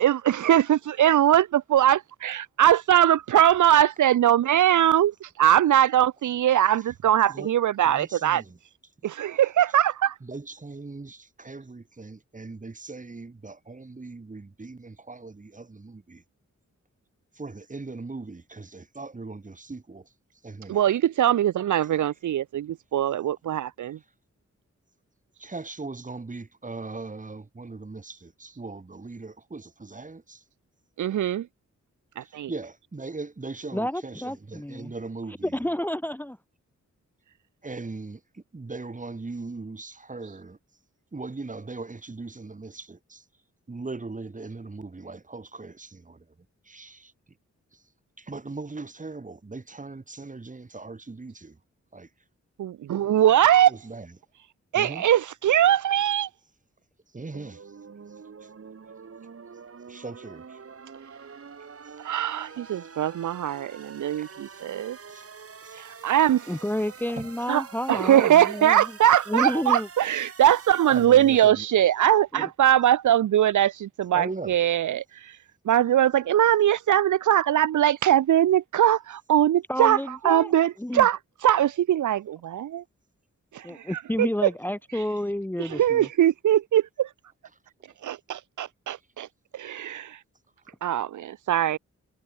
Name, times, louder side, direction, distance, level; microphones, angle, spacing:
voice 1, 0.0-8.4 9.0-10.2 20.7-24.0 31.0-31.5 32.2-32.5 52.6-53.7 54.7-56.3 62.0-65.0 65.7-66.6 67.5-75.4 75.7-82.8 83.5-84.5 84.9-85.1 85.6-87.1 88.0-89.3 89.5-90.2 90.8-91.8, right 11 dB, 80° right, 0.5 m, -21 dB
voice 2, 7.9-8.6 10.2-16.2 17.3-20.1 20.4-20.9 25.4-30.4 32.2-35.7 37.6-40.6 41.1-43.2 43.7-46.3 46.7-47.1 47.7-47.8 48.2-51.6 51.9-52.1 53.7-54.1 54.7-55.1 57.1-57.6 58.4-58.5 59.9-60.6 61.9-62.0 62.7-62.9 64.2-64.6 65.1-65.3 65.6-65.9 67.2-67.3 70.9-71.6 74.1-74.5, right 3 dB, 25° right, 3.6 m, -39 dB
voice 3, 33.7-34.9 35.4-36.4 66.5-68.8 69.3-69.9 72.3-72.4 79.7-80.5 80.8-81.1 83.6-86.1, left 1 dB, 5° left, 1.2 m, -30 dB
sound 1, 57.3-71.5, right 5 dB, 50° right, 4.0 m, -46 dB
wide cardioid pair, 165°, 29 cm